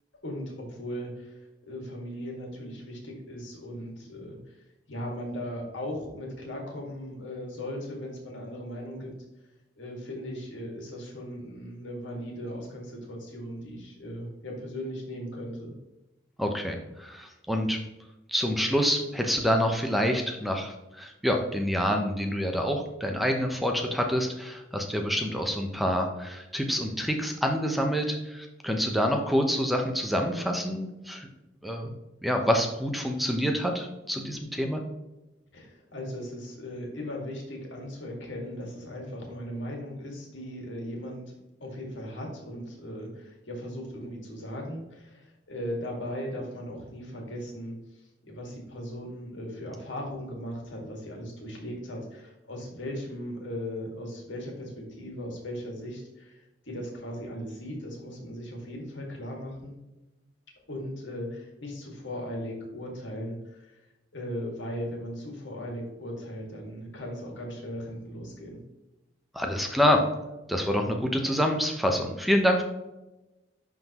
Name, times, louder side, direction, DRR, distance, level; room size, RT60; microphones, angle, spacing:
voice 1, 0.2-9.1 9.8-15.7 35.5-41.4 41.6-59.8 60.7-63.9 64.1-68.6, equal, 85° left, 0 dB, 2.0 m, -38 dB
voice 2, 16.4-17.8 18.3-31.3 31.6-31.9 32.2-34.8 69.3-70.0 70.5-72.6, equal, ahead, 3 dB, 0.6 m, -27 dB
11.0 x 3.8 x 3.0 m, 0.98 s
head